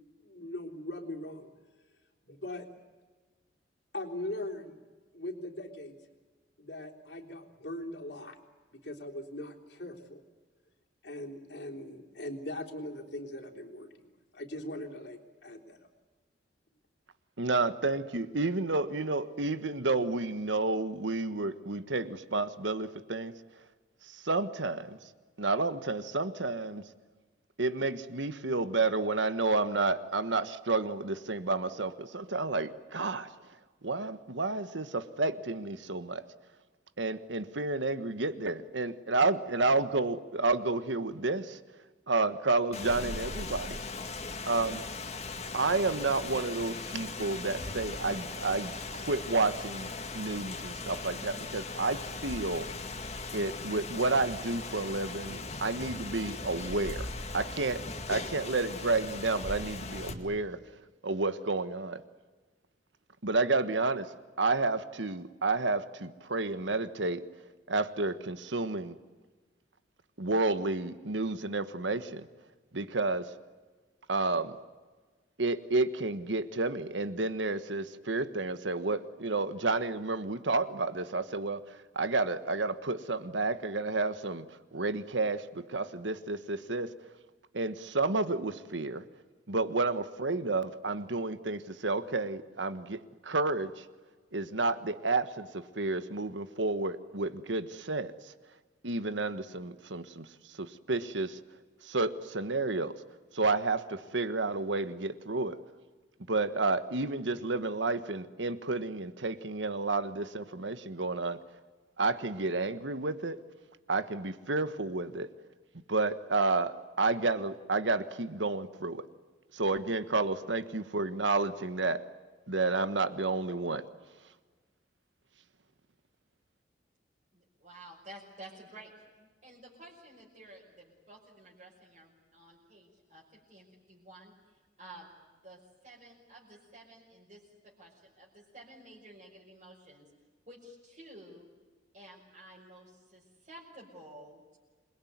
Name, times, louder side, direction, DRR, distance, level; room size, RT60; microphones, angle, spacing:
voice 1, 0.2-1.5 2.2-2.7 3.9-4.8 5.1-6.0 6.6-8.4 8.8-10.2 11.0-15.9, left 1 dB, 65° left, 1 dB, 3.5 m, -40 dB
voice 2, 17.4-23.3 24.1-24.9 25.4-26.8 27.6-33.3 33.8-36.2 37.0-41.6 42.1-43.8 44.5-44.8 45.5-49.9 50.1-52.7 53.3-57.1 57.3-57.8 58.1-60.6 61.0-62.0 63.2-64.1 64.4-67.2 67.7-68.9 70.2-72.3 72.7-73.3 74.1-74.6 75.4-81.6 81.9-84.4 84.7-86.9 87.5-89.0 89.5-93.8 94.3-98.1 98.8-100.2 100.6-101.4 101.8-102.9 103.3-105.6 106.3-111.4 112.0-113.4 113.9-115.3 115.9-119.0 119.5-122.0 122.5-123.8, right 3 dB, 85° right, 12 dB, 1.4 m, -30 dB
Rain, 42.7-60.1, left 3 dB, 35° left, 2.1 m, -39 dB
voice 3, 127.3-140.1 140.5-141.5 141.9-144.6, right 1 dB, 40° right, -5 dB, 5.6 m, -52 dB
28.0 x 21.5 x 9.5 m, 1.4 s
head